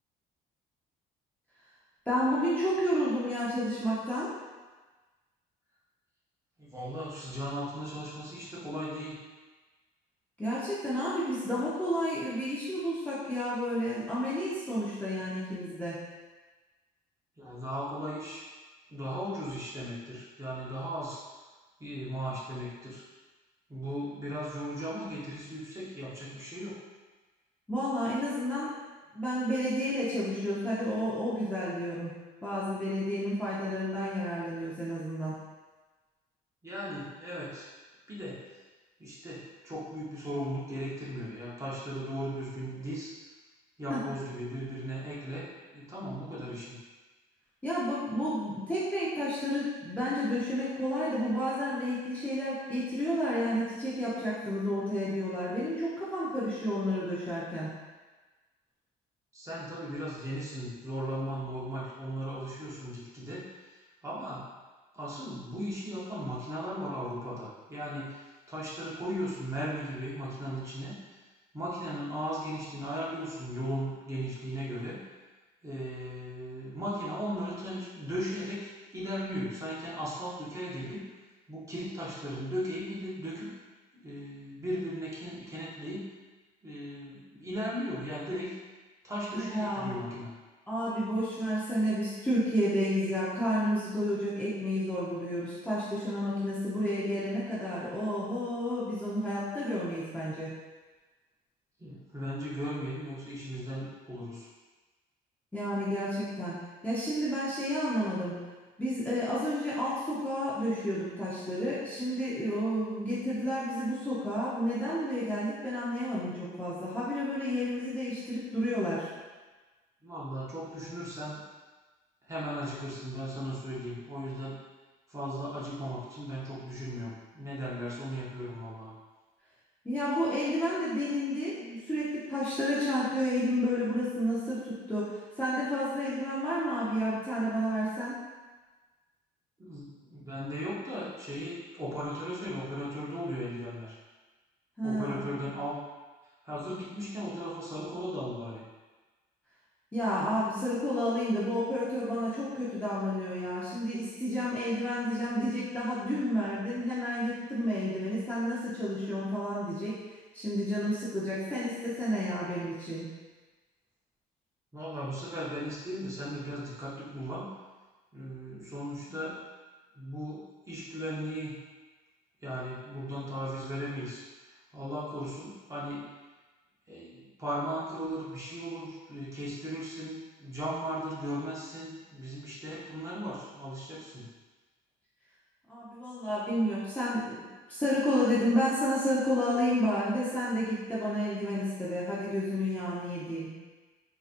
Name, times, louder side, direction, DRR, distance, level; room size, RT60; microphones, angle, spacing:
voice 1, 2.1-4.3 10.4-16.0 27.7-28.7 29.1-32.1 32.4-35.4 43.9-44.0 47.6-57.7 89.5-90.0 90.7-100.5 105.5-106.5 106.8-108.4 108.8-119.1 129.8-138.2 144.8-145.5 149.9-160.0 160.3-163.1 169.1-169.3 185.7-193.5, equal, 10° left, -10 dB, 0.8 m, -31 dB
voice 2, 6.6-9.2 17.4-18.4 18.9-21.2 21.8-23.1 23.7-26.8 36.6-37.7 38.1-38.4 39.0-43.1 43.8-45.4 45.7-46.8 59.3-64.4 64.9-71.2 71.5-75.0 75.6-81.0 81.5-83.5 84.0-86.0 86.6-88.6 89.0-90.3 101.8-104.5 120.0-121.4 122.3-124.6 125.1-128.9 139.6-144.0 144.8-145.8 146.4-148.6 164.7-167.5 168.1-169.4 170.0-171.6 172.4-176.0 176.9-184.3, equal, 20° right, -7 dB, 1.1 m, -37 dB
3.9 x 2.8 x 2.5 m, 1.3 s
cardioid pair, 110°, 17 cm